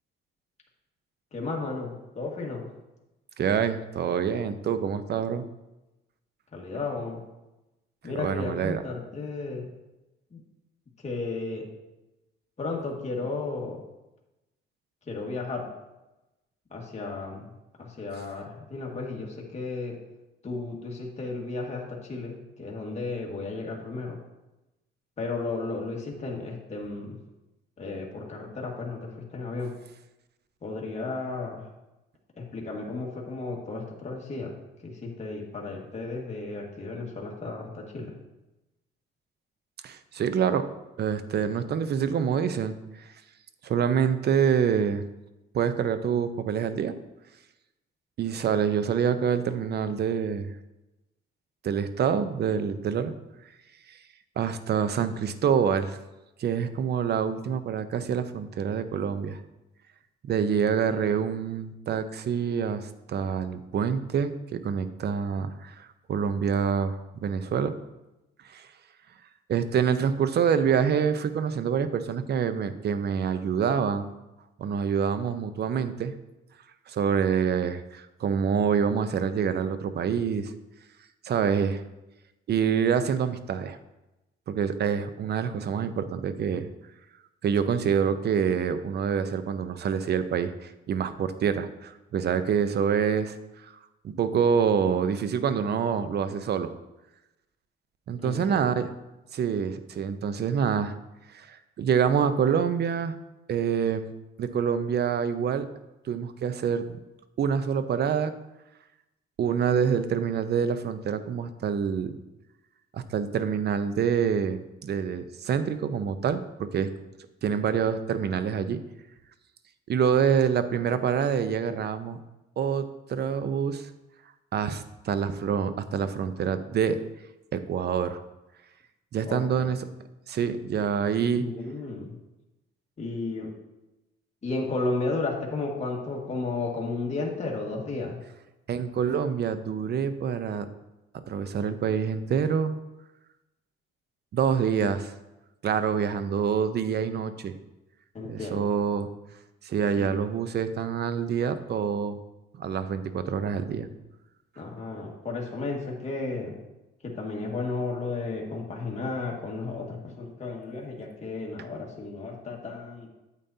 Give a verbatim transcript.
¿Qué más, mano? ¿Todo fino? ¿Qué hay? ¿Todo bien? ¿Tú cómo estás, bro? Calidad, weón. Qué Mira, bueno, quería me alegra. comentarte que pronto quiero, quiero viajar hacia, hacia Argentina, pues, y yo sé que tú, tú hiciste el viaje hasta Chile, que es donde voy a llegar primero, pero lo, lo, lo hiciste en, este, en, eh, por carretera, pues, no te fuiste en avión. ¿Podría explicarme cómo fue como toda esta travesía que hiciste y para irte desde aquí de Venezuela hasta, hasta Chile? Sí, claro. Este, no es tan difícil como dicen. Solamente puedes cargar tus papeles al día y sales. Yo salí acá del terminal de, del estado, del, del Lara, hasta San Cristóbal, que es como la última parada casi a la frontera de Colombia. De allí agarré un taxi hasta el puente que conecta Colombia-Venezuela. Este, en el transcurso del viaje fui conociendo varias personas que me, que me ayudaban o nos ayudábamos mutuamente sobre cómo íbamos a hacer al llegar al otro país, ¿sabes? Ir haciendo amistades, porque es, es una de las cosas más importantes que, que yo considero que uno debe hacer cuando uno sale así del país y más por tierra, porque sabe que eso es un poco difícil cuando uno lo hace solo. Entonces Entiendo. nada, sí, sí, entonces nada, llegamos a Colombia, eh, de Colombia igual tuvimos que hacer una sola parada, una desde el terminal de la frontera como hasta el, hasta el terminal de, de céntrico como tal, porque tienen varios terminales allí. Y luego de la primera parada de ahí agarrábamos otro bus hasta la, fron- hasta la frontera de Ecuador. Ya estando en Ok. eso, sí, ya ahí, Mm. Y, y en Colombia duraste como cuánto, como, como un día entero, dos días. en Colombia duré para atravesar el país entero dos días, claro, viajando día y noche. Entiendo. Eso, sí, allá los buses están al día, todo a las veinticuatro horas del día. Ajá. Por eso me dice que, que también es bueno lo de compaginar con las otras personas que van en el viaje, ya que ahora si uno está tan,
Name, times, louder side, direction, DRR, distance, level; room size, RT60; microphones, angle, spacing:
voice 1, 1.3-2.7 6.5-7.2 8.0-9.7 10.3-10.4 11.0-11.7 12.6-13.8 15.1-15.7 16.7-17.4 17.8-20.0 20.4-24.2 25.2-27.2 27.8-29.7 30.6-31.7 32.4-34.6 34.8-38.1 98.2-98.6 129.3-129.7 131.4-132.2 133.0-133.5 134.4-138.2 148.1-148.7 150.0-150.2 154.6-156.5 157.0-163.1, left 3 dB, 35° left, -2 dB, 1.8 m, -33 dB
voice 2, 3.4-5.4 8.2-8.8 39.8-40.7 41.0-43.1 43.6-45.0 45.5-46.9 48.2-50.5 51.6-53.1 53.9-54.0 54.4-56.0 56.4-59.4 60.2-67.7 68.5-68.7 69.5-74.1 74.6-76.1 76.9-80.5 81.2-81.8 82.5-83.8 84.5-86.7 87.4-93.4 93.6-93.7 94.0-96.7 98.1-98.9 99.3-101.0 101.3-103.2 103.5-104.1 104.4-105.7 106.1-107.0 107.4-108.3 109.4-112.1 112.9-116.9 117.4-118.8 119.9-122.2 122.6-123.9 124.5-127.0 127.5-128.2 129.1-129.9 130.3-131.5 138.7-140.7 141.3-142.8 144.3-145.1 145.6-147.5 148.3-149.1 149.6-152.2 152.5-153.9, right 7 dB, 55° right, 11 dB, 0.7 m, -26 dB
9.0 x 8.2 x 2.8 m, 0.98 s
cardioid pair, 90°, 20 cm